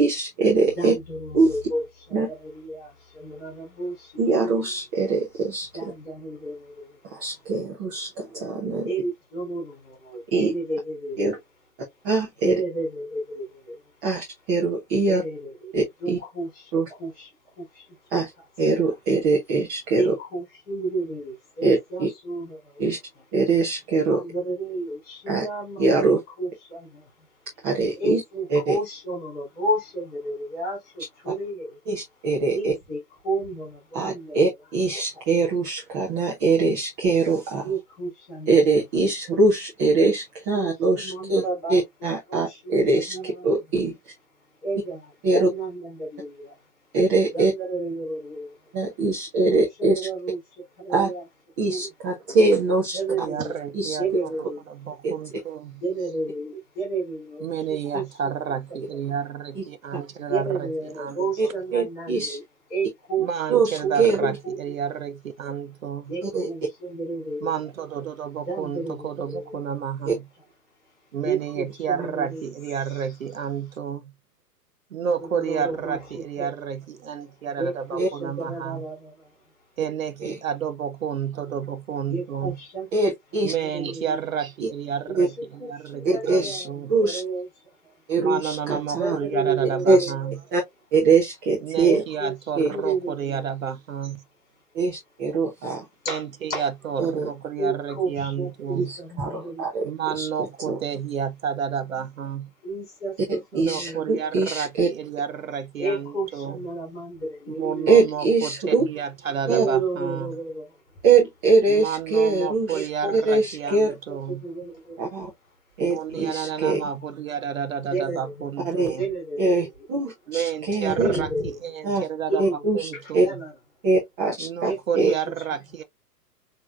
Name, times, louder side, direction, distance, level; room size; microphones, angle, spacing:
voice 1, 0.0-0.9 1.3-1.5 2.1-2.3 4.2-5.9 7.1-8.9 10.3-10.5 11.2-11.4 12.0-12.5 14.0-15.2 15.7-16.2 16.7-16.9 18.1-18.2 18.6-20.1 21.6-22.1 22.8-23.0 23.3-24.2 25.3-25.4 25.8-26.2 27.6-28.2 28.5-28.8 31.9-32.7 33.9-37.7 38.5-41.4 41.7-43.9 45.2-45.5 46.9-47.5 48.7-50.0 50.9-51.1 51.6-53.0 53.7-54.0 55.0-55.2 59.6-59.7 61.4-61.5 61.7-62.4 63.5-64.4 66.2-66.5 70.1-70.2 78.0-78.1 80.2-80.4 82.9-83.5 85.2-85.3 86.0-86.6 86.9-87.2 88.1-89.2 89.8-90.1 90.5-90.6 90.9-92.0 92.6-92.7 94.7-95.8 97.0-97.3 98.7-99.9 100.2-100.8 103.5-104.9 107.9-108.9 109.5-109.6 111.0-112.9 113.1-113.9 115.0-115.3 115.8-116.8 118.6-119.0 119.4-121.2 121.8-122.0 122.4-123.3 123.8-125.1, right 3 dB, 10° right, 0.7 m, -22 dB
voice 2, 0.8-1.8 2.1-4.6 5.7-7.2 8.8-11.4 12.4-13.8 15.1-15.7 16.0-18.2 20.0-22.9 24.1-27.3 28.0-31.8 32.5-34.5 35.2-35.3 37.6-38.6 40.5-43.5 44.6-46.6 47.3-48.9 49.4-51.2 51.7-51.9 52.9-53.6 54.0-54.9 55.8-57.5 57.9-58.0 58.5-58.6 59.1-59.2 60.2-62.4 62.7-64.0 64.4-64.6 66.1-67.5 68.5-69.8 71.2-72.5 72.9-73.0 75.2-76.0 76.4-76.5 77.6-79.4 82.1-83.1 83.6-84.2 85.1-86.7 87.0-88.0 89.0-90.3 91.8-93.4 96.0-96.2 96.5-96.7 97.6-99.8 102.6-104.4 105.8-107.9 109.5-110.8 112.7-115.0 116.1-116.2 116.6-116.8 117.9-118.3 119.0-119.7 120.9-121.6 122.3-123.5 124.6-125.2, right 3 dB, 20° left, 3.6 m, -31 dB
voice 3, 53.1-54.3 54.7-55.8 57.4-60.7 61.0-61.5 63.2-66.1 67.4-70.3 71.1-74.1 74.9-78.8 79.8-82.6 83.4-86.9 88.2-90.4 91.6-94.2 96.1-98.9 99.8-102.5 103.5-106.6 107.6-110.4 111.7-114.4 115.8-119.1 120.3-122.5 122.7-123.4 124.4-125.8, right 8 dB, 55° right, 0.7 m, -30 dB
7.1 x 2.9 x 2.3 m
figure-of-eight pair, 125°, 49 cm